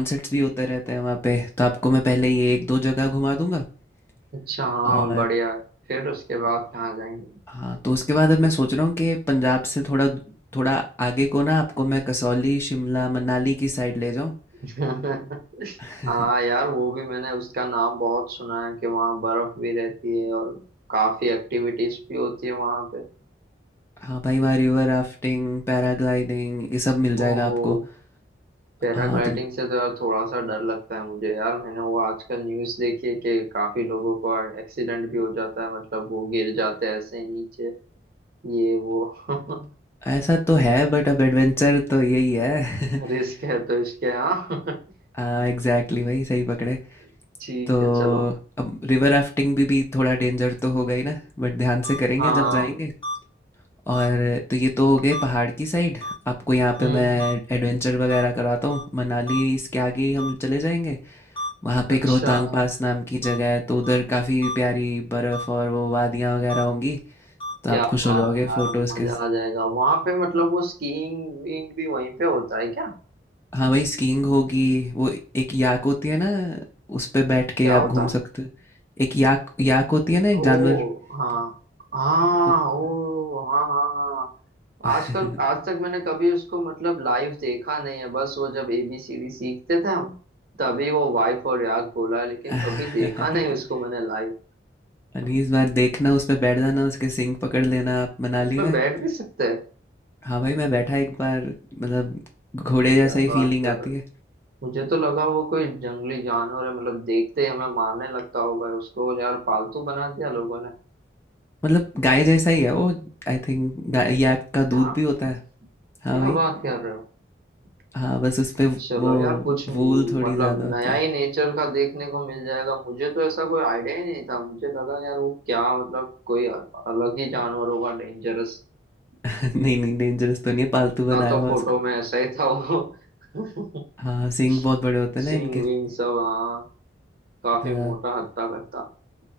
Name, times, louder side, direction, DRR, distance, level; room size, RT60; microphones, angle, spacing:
voice 1, 0.0-3.6 4.8-5.2 7.5-10.2 10.5-14.3 15.8-16.1 24.0-27.8 28.9-29.4 40.0-43.0 45.2-46.8 47.7-52.9 53.9-61.2 61.6-67.0 67.6-69.1 73.5-76.6 76.9-78.1 78.4-78.5 79.0-80.8 84.8-85.3 92.5-93.3 95.1-98.8 100.2-102.2 102.5-104.0 111.6-113.0 113.3-115.4 116.0-116.4 117.9-119.4 119.7-121.0 129.2-131.6 134.0-135.6 137.6-137.9, left 1 dB, 15° left, 2 dB, 0.3 m, -22 dB
voice 2, 4.3-5.6 5.9-7.4 14.6-15.8 16.1-20.6 20.9-23.0 27.2-27.8 28.8-37.8 38.4-39.7 42.9-44.8 47.4-48.3 52.2-52.7 56.8-57.2 61.9-62.7 67.7-72.9 77.6-78.1 80.3-81.5 81.9-84.3 84.8-90.1 90.6-94.3 95.2-95.3 98.6-99.6 103.0-103.9 104.6-110.7 114.7-115.0 116.1-117.0 118.8-128.6 131.1-132.9 133.3-133.8 134.5-134.6 135.2-136.6 137.4-138.9, right 2 dB, 50° right, 3 dB, 0.6 m, -25 dB
sound 1, 51.8-52.0 52.4-52.6 53.0-53.1 53.9-54.1 55.1-55.2 56.0-56.1 56.7-56.9 57.2-57.3 58.1-58.2 58.7-58.8 59.3-59.4 60.2-60.3 61.3-61.5 62.3-62.4 63.2-63.4 63.8-64.0 64.4-64.5 65.3-65.4 66.5-66.6 67.4-67.5 68.1-68.3 68.6-68.7, left 1 dB, 30° left, 0.9 m, -30 dB
2.9 x 2.0 x 2.6 m, 0.38 s
head